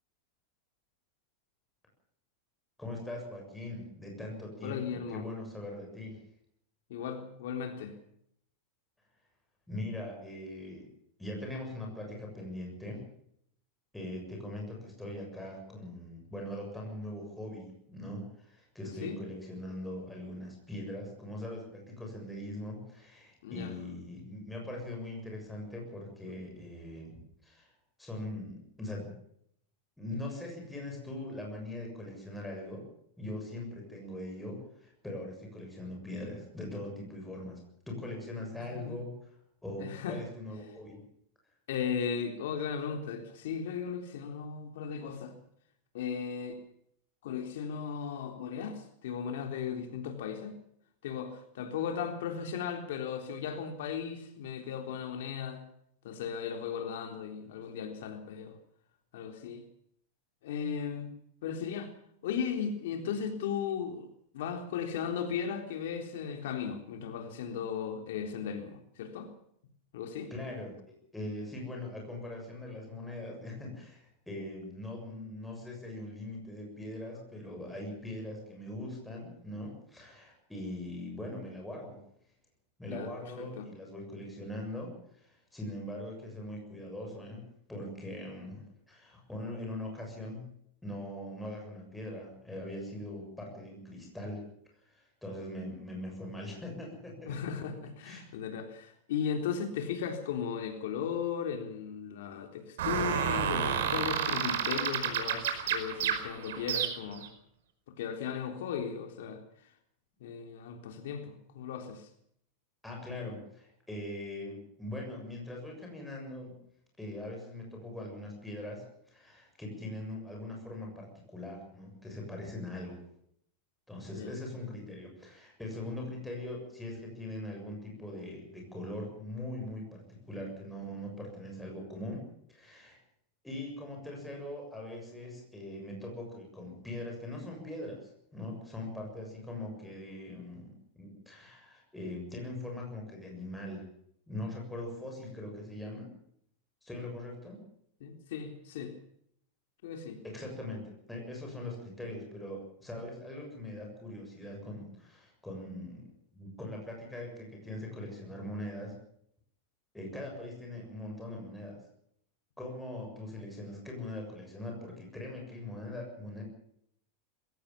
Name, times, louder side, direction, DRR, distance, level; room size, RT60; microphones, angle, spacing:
voice 1, 2.8-6.2 9.7-10.9 11.2-13.0 13.9-27.7 28.0-29.1 30.0-32.8 33.2-37.6 37.9-39.2 39.6-41.0 70.3-70.8 71.1-82.0 82.8-90.5 90.8-94.4 94.9-97.4 98.0-98.3 112.8-116.6 117.0-123.0 123.9-132.2 132.5-133.0 133.4-138.0 138.3-143.9 144.3-146.1 146.8-147.6 150.2-156.0 156.3-158.9 159.9-161.8 162.6-166.4, left 1 dB, 5° left, -1 dB, 7.1 m, -41 dB
voice 2, 4.6-5.2 6.9-8.0 19.0-19.2 23.4-23.8 38.7-39.0 39.8-40.2 41.7-45.3 45.9-46.6 47.2-50.5 51.0-55.6 56.0-58.6 59.1-59.7 60.4-61.1 61.4-61.9 62.2-64.1 64.3-69.3 69.9-70.3 82.9-83.7 97.3-107.3 107.9-109.7 110.2-112.1 124.2-124.4 148.0-148.9 149.8-150.2, left 7 dB, 65° left, 4 dB, 3.7 m, -36 dB
sound 1, 102.8-107.3, right 8 dB, 80° right, 5.2 m, -31 dB
21.5 x 17.0 x 7.3 m, 0.70 s
supercardioid pair, 175°, 0 cm